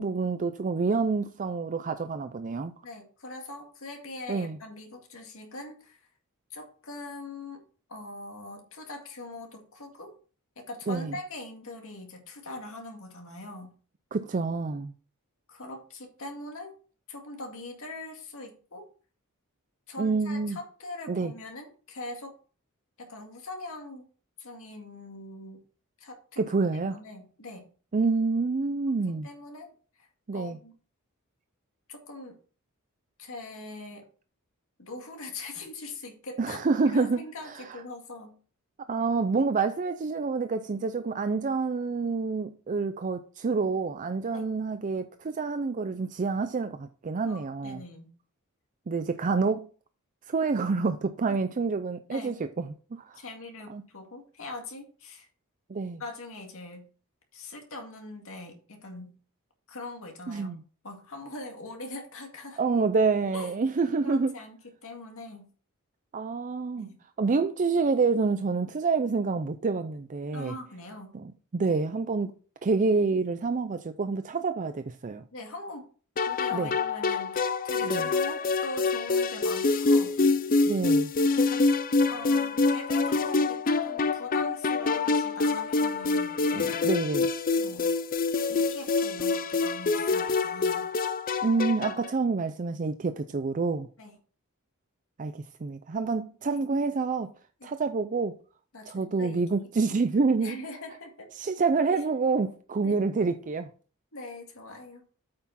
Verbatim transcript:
부분도 쪼금 위험성으로 가져가나 보네요. 네. 그래서 그에 비해 예. 약간 미국 주식은 쪼끔 어 투자 규모도 크고 약간 전 네. 세계인들이 이제 투자를 하는 거잖아요. 그쵸. 그렇기 때문에 조금 더 믿을 수 있고 전체 음. 차트를 네. 보면은 계속 약간 우상향 중인 그게 차트이기 보여요? 때문에 네. 그렇기 음. 때문에 어 네. 쪼끔 제 '노후를 책임질 수 있겠다.' 이런 생각이 들어서 아 뭔가 말씀해 주시는 거 보니까 진짜 쪼끔 안전을 거 주로 네. 안전하게 투자하는 거를 좀 지향하시는 것 같긴 어 하네요. 네네. 근데 이제 간혹 소액으로 도파민 충족은 해 네. 주시고. 재미를 아. 보고 해야지 네. 나중에 이제 쓸데없는 데 약간 그런 거 있잖아요. 음. 막 한 번에 올인했다가 어 네. 그렇지 않기 때문에 아. 네. 아 미국 주식에 대해서는 저는 투자해 볼 생각은 못 해 봤는데 아 그래요? 어 네 한번 계기를 삼아 가지고 한번 찾아봐야 되겠어요. 네. 한번 보세요. 네. 왜냐면은 되게 네. 종목도 좋은 게 많고 네. 약간 어 개별적으로 쪼금 부담스러우시다 하면은 네네. 뭐 이티에프 이런 것도 많이 있으니까. 음 아까 처음 말씀하신 이티에프 쪽으로? 네. 알겠습니다. 한번 참고해서 네. 찾아보고 나중에 또 저도 미국 얘기 주식을 시작을 해 보고 네. 공유를 드릴게요. 네. 좋아요.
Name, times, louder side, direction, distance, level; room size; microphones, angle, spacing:
voice 1, 0.0-2.7 4.3-4.6 10.9-11.1 14.1-14.9 20.0-20.6 21.1-21.3 26.4-27.0 27.9-29.3 30.3-30.6 36.4-37.8 38.9-47.8 48.9-49.7 50.3-53.2 53.7-53.8 55.7-56.0 60.3-60.6 62.6-64.3 66.1-66.9 67.2-70.5 71.1-72.3 72.6-75.2 76.5-76.7 77.8-78.1 80.7-81.1 86.5-87.3 91.4-93.9 95.2-97.3 97.6-98.4 98.9-100.6 101.4-103.7, right 4 dB, 35° right, 0.5 m, -28 dB
voice 2, 2.8-6.1 6.5-7.6 7.9-10.1 10.6-13.8 15.5-16.7 17.1-18.9 19.9-22.3 23.0-24.0 24.4-25.6 26.0-26.4 26.8-27.7 29.1-30.7 31.9-32.4 33.2-34.1 34.8-38.4 44.3-44.5 47.2-48.1 51.3-51.4 52.1-52.4 53.1-55.3 56.0-56.9 57.3-59.1 59.7-60.6 60.8-62.6 63.3-63.6 64.0-65.5 66.8-67.0 70.3-71.1 75.3-75.9 76.3-80.4 81.3-81.7 82.1-86.8 87.6-88.0 88.5-90.9 94.0-94.2 96.5-96.6 97.6-97.7 98.7-99.7 100.4-101.3 101.9-102.0 102.8-103.0 104.1-105.0, left 2 dB, 65° left, 2.2 m, -42 dB
sound 1, 76.2-92.1, left 3 dB, 40° left, 0.5 m, -26 dB
8.6 x 5.9 x 4.2 m
head